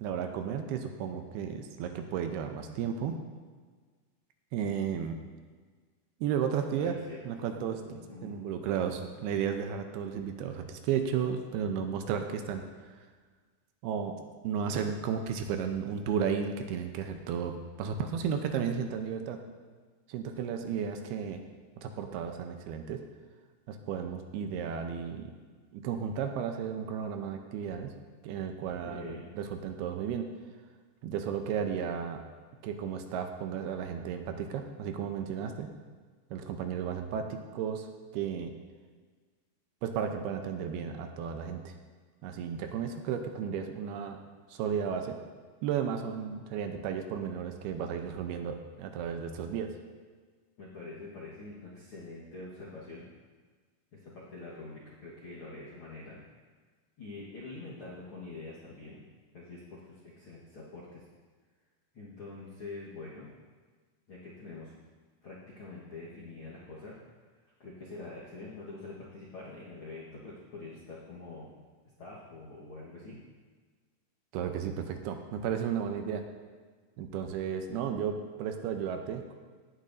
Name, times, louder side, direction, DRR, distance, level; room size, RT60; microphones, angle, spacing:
voice 1, 0.0-3.2 4.5-5.2 6.2-7.0 7.3-12.6 13.8-19.4 20.1-21.4 21.8-23.0 23.7-25.3 25.7-27.9 28.2-30.3 31.0-32.2 32.6-35.7 36.3-37.9 38.1-38.5 39.8-41.7 42.2-44.2 44.5-45.2 45.6-49.7 74.3-76.3 77.0-79.3, right 7 dB, 85° right, 6 dB, 2.6 m, -33 dB
voice 2, 6.7-7.5 7.9-8.4 28.8-29.2 50.6-53.1 53.9-56.2 57.0-59.0 59.3-61.1 61.9-63.3 64.1-64.7 65.2-67.0 67.6-71.5 72.0-73.2, left 3 dB, 65° left, -7 dB, 1.3 m, -45 dB
17.0 x 9.6 x 2.7 m, 1.5 s
omnidirectional pair, 4.7 m